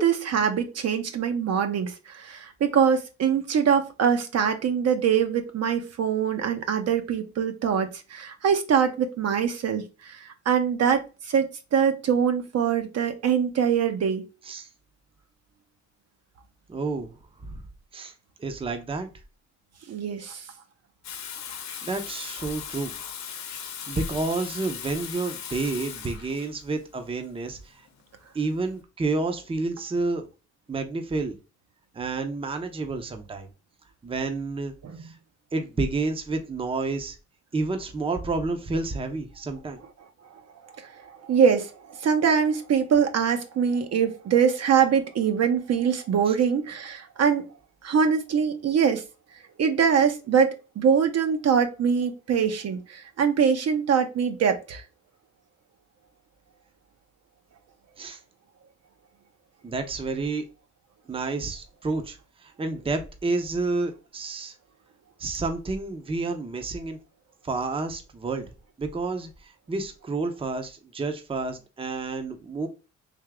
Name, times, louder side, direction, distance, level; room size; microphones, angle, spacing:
voice 1, 0.0-14.2 19.9-20.4 34.8-35.0 40.8-47.5 47.8-49.0 49.6-54.8, right 7 dB, 55° right, 0.8 m, -23 dB
voice 2, 16.7-17.1 17.4-17.5 17.9-18.1 18.4-19.1 21.8-22.9 23.6-27.8 28.3-30.3 30.7-31.4 31.9-33.5 34.0-35.2 35.5-37.2 37.5-39.8 46.3-46.4 58.0-58.2 59.6-60.4 61.1-64.5 65.2-67.0 67.4-68.5 68.8-72.7, right 3 dB, 20° right, 0.6 m, -30 dB
Water tap faucet / Sink (filling or washing), 21.0-28.7, left 8 dB, 65° left, 0.8 m, -38 dB
3.5 x 2.8 x 3.4 m
cardioid pair, 90°, 30 cm